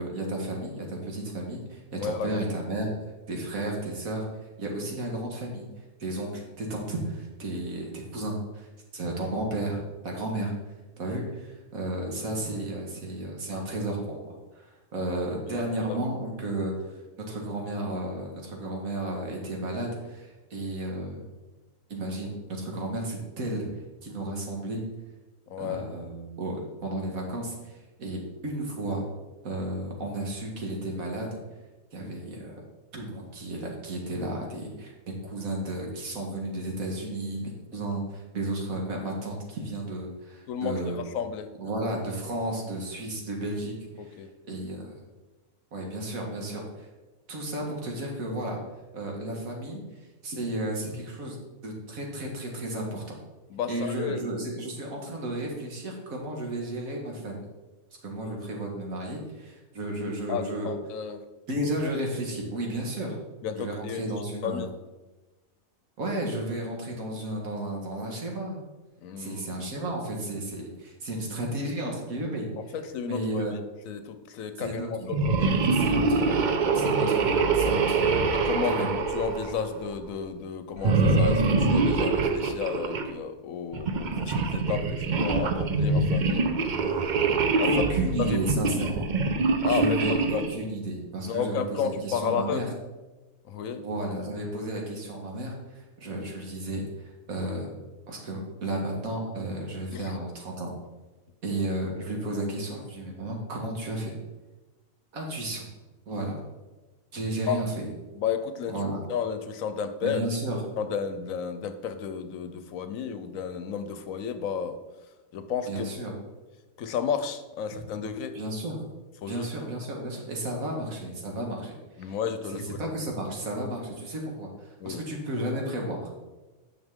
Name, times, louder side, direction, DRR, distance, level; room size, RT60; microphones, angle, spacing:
voice 1, 0.0-2.9 3.3-4.3 4.6-5.7 6.0-8.7 8.9-10.5 11.0-16.8 17.2-21.2 21.9-23.7 24.0-24.8 25.6-29.1 29.4-31.4 31.9-32.6 32.9-41.0 41.6-44.1 44.5-44.9 45.7-46.9 47.3-48.6 48.9-49.8 50.2-51.4 51.6-53.2 53.7-57.5 58.0-60.7 61.5-63.2 63.6-64.7 66.0-68.6 69.2-72.5 73.0-73.5 74.6-75.1 75.7-76.4 76.8-78.2 78.6-78.9 87.6-89.1 89.7-92.7 93.8-97.7 98.1-100.8 101.4-104.1 105.1-105.7 106.1-106.4 107.1-107.9 108.7-109.0 110.0-110.6 115.7-116.1 117.7-117.8 118.3-118.8 119.3-122.1 122.5-126.1, right 1 dB, 90° right, 0 dB, 2.0 m, -33 dB
voice 2, 1.9-2.4 15.5-15.6 15.9-16.0 25.5-25.8 40.5-41.5 44.0-44.3 53.5-54.2 60.3-61.2 63.4-64.7 69.0-69.5 72.7-73.5 73.9-74.8 75.1-75.8 76.3-76.6 78.3-86.5 87.6-87.7 88.2-88.4 89.6-90.4 91.3-92.6 93.4-93.9 99.9-100.1 107.5-107.6 108.1-108.8 109.1-110.2 110.8-114.8 115.3-115.9 116.8-118.3 119.2-119.5 122.0-122.8 124.8-125.0, left 7 dB, 75° left, 10 dB, 1.1 m, -32 dB
sound 1, 75.1-79.9 80.8-83.1 83.7-90.6, right 4 dB, 50° right, 0.5 m, -24 dB
9.5 x 5.9 x 3.6 m, 1.1 s
omnidirectional pair, 1.4 m